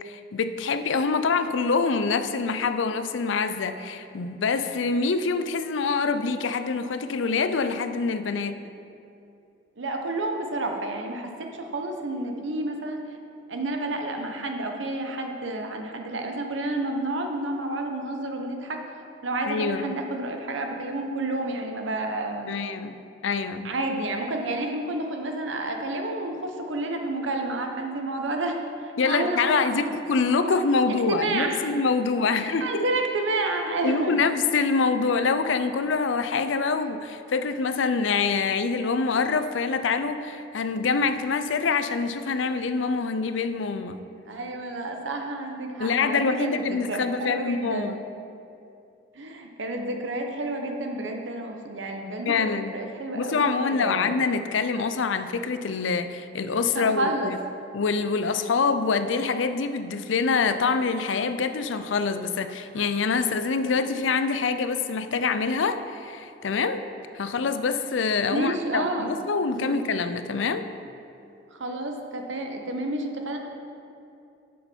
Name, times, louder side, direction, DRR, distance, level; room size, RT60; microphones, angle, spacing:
voice 1, 0.0-8.5 19.5-20.0 22.4-23.7 29.0-32.9 33.8-44.0 45.8-48.0 52.3-52.8 53.1-57.4 57.7-66.8 67.1-70.6, left 4 dB, 85° left, 10 dB, 0.5 m, -25 dB
voice 2, 9.8-13.0 13.5-18.8 19.2-22.6 23.6-29.9 30.4-30.6 30.9-31.8 32.3-34.1 44.3-48.0 49.1-54.0 56.7-57.3 68.3-69.2 69.5-70.0 71.5-73.4, right 2 dB, 90° right, 3 dB, 1.0 m, -30 dB
11.0 x 6.5 x 4.4 m, 2.6 s
head